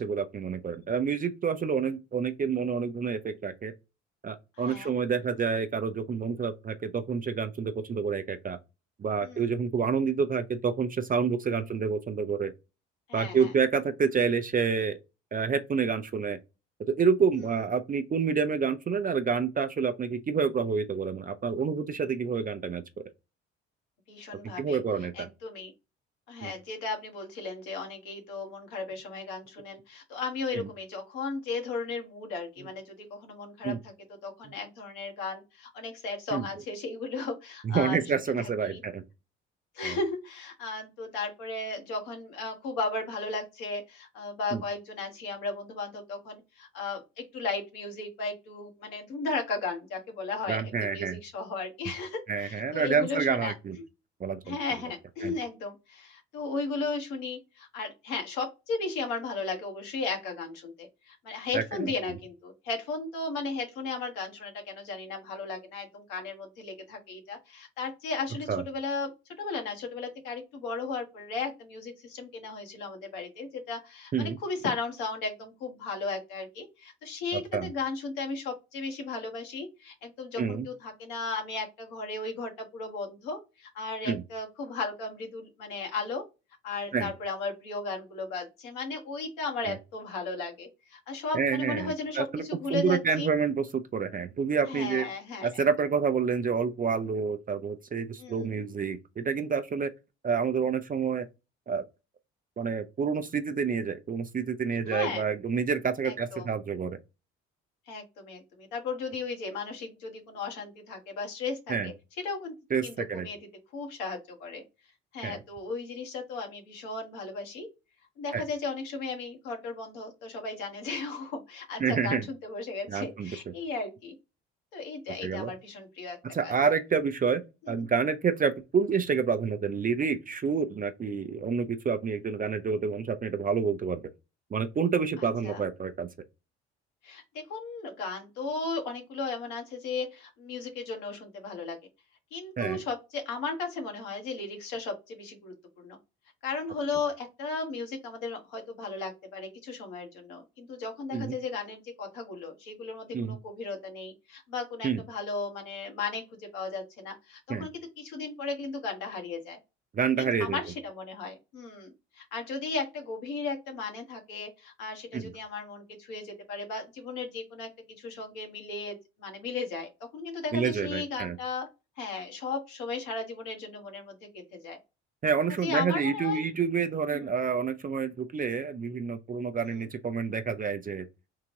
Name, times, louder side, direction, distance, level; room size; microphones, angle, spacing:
voice 1, 0.0-3.7 4.2-8.6 9.0-12.5 13.1-15.0 15.3-16.4 16.9-22.8 24.6-25.3 26.4-26.5 30.5-30.7 33.6-33.8 34.4-34.5 36.3-36.5 37.6-39.0 39.8-40.0 44.5-44.6 50.5-51.2 52.3-53.8 54.2-54.6 55.2-55.3 61.5-61.9 68.5-68.6 74.1-74.4 77.5-77.7 80.4-80.7 84.1-84.2 86.9-87.1 89.6-89.8 91.3-92.4 92.7-93.7 93.9-95.1 95.4-99.9 100.2-101.3 101.7-101.8 102.6-107.0 111.7-111.9 112.7-113.3 115.2-115.4 118.3-118.4 121.8-122.2 122.9-123.3 125.2-125.5 126.3-127.4 127.7-134.0 134.5-136.1 142.6-142.8 151.1-151.3 153.1-153.4 154.8-155.0 157.5-157.7 159.9-160.6 165.1-165.3 170.5-171.4 175.2-181.1, right 6 dB, 25° right, 0.5 m, -28 dB
voice 2, 4.6-4.9 9.2-9.5 13.1-13.5 24.1-24.8 25.1-25.7 26.3-33.9 34.2-38.0 38.4-38.8 39.7-47.0 47.3-53.5 54.4-86.2 86.6-93.3 94.7-95.6 98.2-98.4 104.9-105.2 106.0-106.5 107.9-111.9 112.2-112.5 112.8-113.4 113.7-114.6 115.1-117.7 118.2-124.1 124.7-126.2 126.4-126.5 127.6-127.7 135.2-135.6 137.0-141.8 142.3-146.0 146.4-159.6 160.2-167.7 168.0-171.7 172.0-174.8 175.6-176.4 177.1-177.3 179.7-179.8, left 4 dB, 65° left, 1.3 m, -35 dB
3.7 x 2.4 x 3.1 m
figure-of-eight pair, 50°, 33 cm